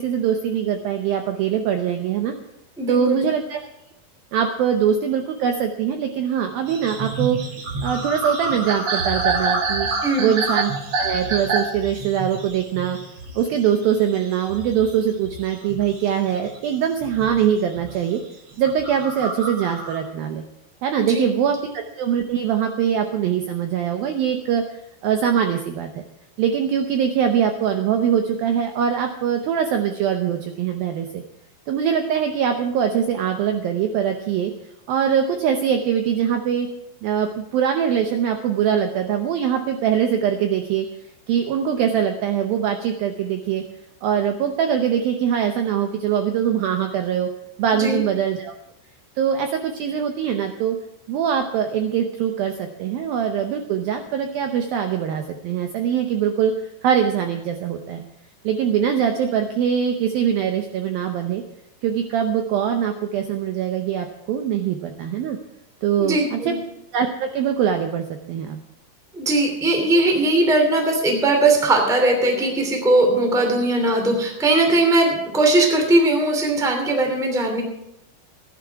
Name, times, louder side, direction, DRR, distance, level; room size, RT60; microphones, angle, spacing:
voice 1, 0.0-2.3 2.9-3.7 4.3-7.4 7.8-9.9 10.2-10.7 11.0-13.0 13.4-18.2 18.6-20.4 20.8-26.0 26.4-31.2 31.7-34.5 34.9-36.7 37.0-40.9 41.3-43.6 44.0-47.3 47.6-48.5 49.2-50.8 51.1-56.5 56.8-58.0 58.4-61.4 61.8-65.4 65.8-66.6 66.9-68.6, right 8 dB, 90° right, 5 dB, 2.0 m, -22 dB
voice 2, 2.8-3.3 10.0-10.3 21.0-21.3 47.7-48.0 66.0-66.5 69.1-77.6, right 2 dB, ahead, 3 dB, 1.1 m, -19 dB
sound 1, 6.7-16.6 17.0-18.0 18.5-20.0, right 3 dB, 45° right, 1.9 m, -27 dB
15.5 x 11.0 x 4.7 m, 0.84 s
omnidirectional pair, 5.4 m